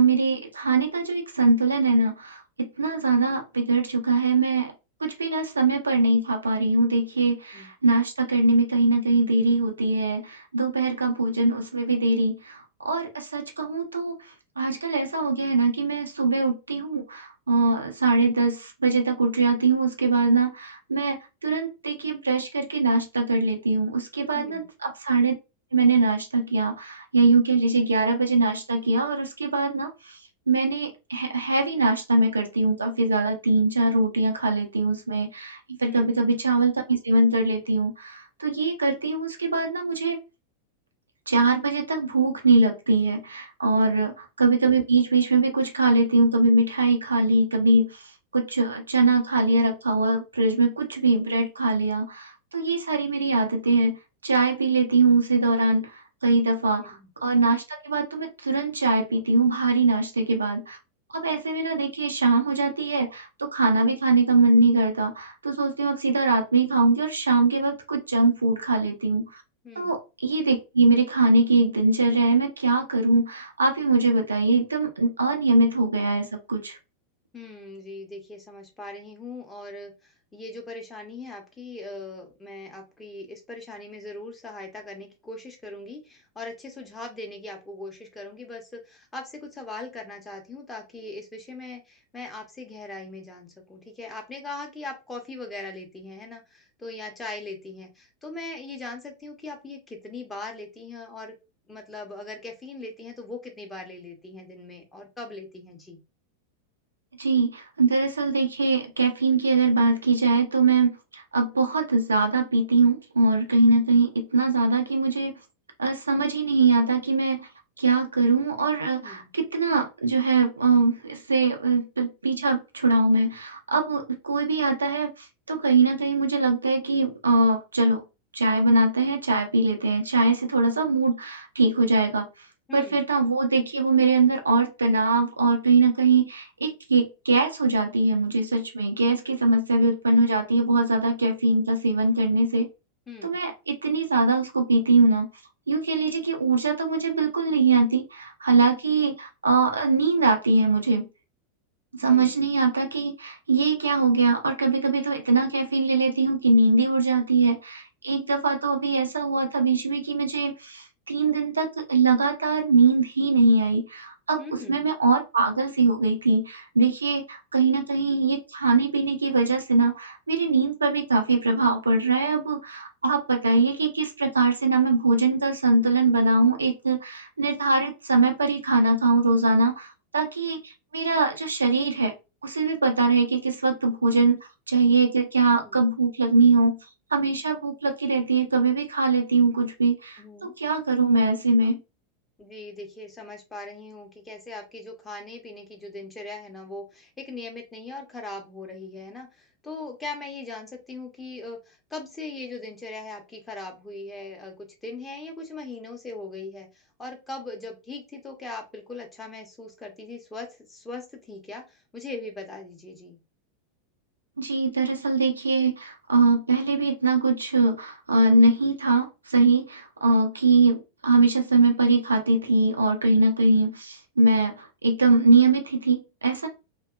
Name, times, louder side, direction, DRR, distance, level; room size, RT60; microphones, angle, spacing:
voice 1, 0.0-4.7 5.0-14.2 14.6-25.3 25.7-30.2 30.5-40.2 41.3-48.0 48.3-54.0 54.2-55.9 56.2-60.8 61.1-69.3 69.8-76.8 107.2-115.3 115.8-117.5 117.8-125.1 125.5-128.0 128.3-132.3 132.7-142.7 143.2-145.3 145.7-151.0 151.9-164.4 164.7-179.9 180.1-182.1 182.4-186.8 187.1-191.8 214.4-226.5, right 3 dB, 75° right, 5 dB, 0.4 m, -22 dB
voice 2, 24.3-24.7 35.9-36.1 43.7-44.0 56.7-57.1 69.6-69.9 77.3-101.3 101.7-106.0 119.0-119.3 132.7-133.0 143.1-143.4 152.0-152.4 164.4-164.8 185.5-185.8 190.2-190.5 192.4-206.7 207.0-213.2, left 2 dB, 15° left, 2 dB, 0.8 m, -40 dB
2.7 x 2.2 x 2.3 m, 0.27 s
figure-of-eight pair, 90°, 0 cm